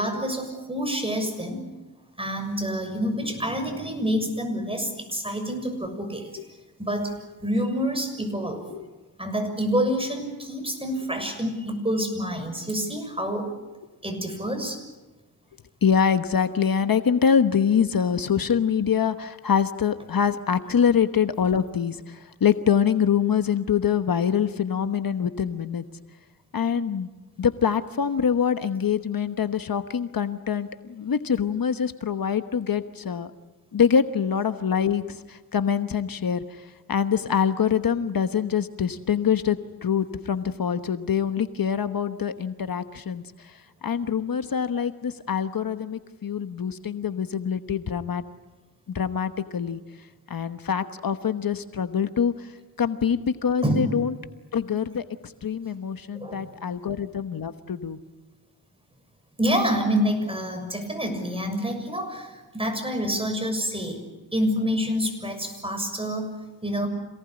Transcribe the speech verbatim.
regardless of who shares them, and uh, you know, which ironically makes them less exciting to propagate. But rumors evolve, and that evolution keeps them fresh in people's minds. You see how it differs? Yeah, exactly. And I can tell these uh, social media has the has accelerated all of these, like turning rumors into the viral phenomenon within minutes. And the platform reward engagement and the shocking content which rumors just provide to get uh, they get a lot of likes, comments, and share. And this algorithm doesn't just distinguish the truth from the falsehood; they only care about the interactions. And rumors are like this algorithmic fuel boosting the visibility dramat- dramatically. And facts often just struggle to compete because they don't trigger the extreme emotion that algorithm love to do. Yeah, I mean, like, uh, definitely. And, like, you know, that's why researchers say information spreads faster, you know,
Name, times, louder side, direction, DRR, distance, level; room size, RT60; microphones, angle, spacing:
voice 1, 0.0-1.6 2.2-6.3 6.8-7.1 7.4-8.6 9.2-13.5 14.0-14.8 53.6-53.9 56.1-56.5 59.4-64.0 64.3-66.3 66.6-66.9, equal, 15° right, 5 dB, 6.7 m, -27 dB
voice 2, 15.8-25.8 26.5-27.1 27.4-33.3 33.7-48.2 48.9-49.8 50.3-54.2 54.5-58.0, left 7 dB, 70° left, 10 dB, 1.2 m, -25 dB
27.5 x 18.5 x 9.8 m, 1.2 s
wide cardioid pair, 70°, 36 cm